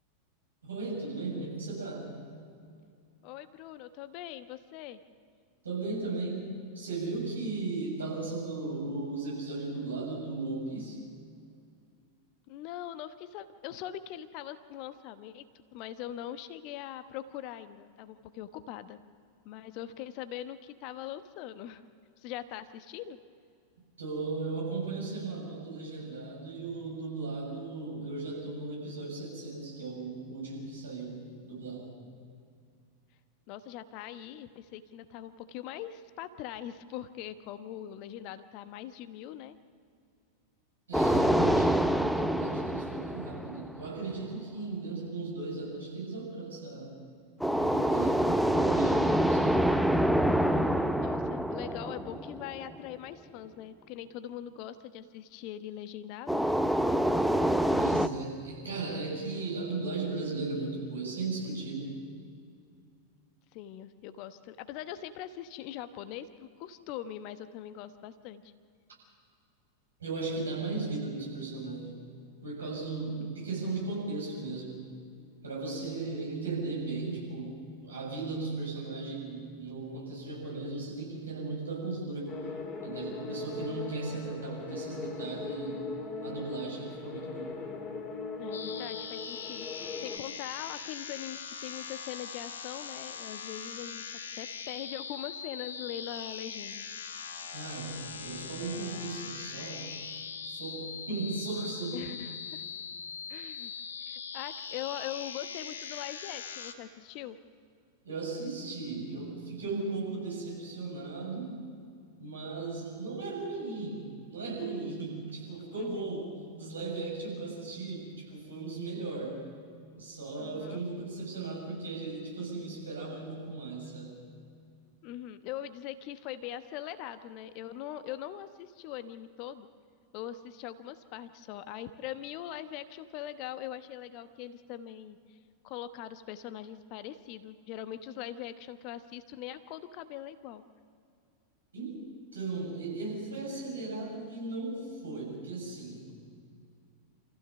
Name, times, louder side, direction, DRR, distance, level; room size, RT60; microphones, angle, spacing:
voice 1, 0.6-2.1 5.6-11.0 24.0-31.9 40.9-47.0 47.5-49.7 57.7-62.0 70.0-72.0 72.4-74.9 75.4-77.6 77.8-82.4 82.8-85.8 86.2-87.5 97.5-99.9 100.4-102.0 108.0-111.6 112.2-119.4 120.0-124.2 141.7-142.0 142.3-146.1, right 3 dB, 70° right, -2 dB, 7.4 m, -36 dB
voice 2, 3.2-5.0 12.5-15.5 15.7-19.0 19.4-21.8 22.2-23.2 33.5-39.6 50.4-56.4 63.5-68.5 73.2-73.3 88.4-96.8 101.9-102.6 103.3-103.7 104.0-107.4 115.8-116.1 120.4-120.8 125.0-129.7 130.1-135.4 135.6-140.6, left 11 dB, 45° left, 11 dB, 1.0 m, -42 dB
sound 1, 40.9-44.0 47.4-52.8 56.3-58.1, equal, ahead, 0.8 m, -26 dB
sound 2, 82.3-90.2, left 4 dB, 20° left, 3.0 m, -40 dB
sound 3, 88.5-106.7, left 6 dB, 65° left, 1.6 m, -41 dB
27.5 x 15.5 x 7.0 m, 2.3 s
figure-of-eight pair, 90°, 0 cm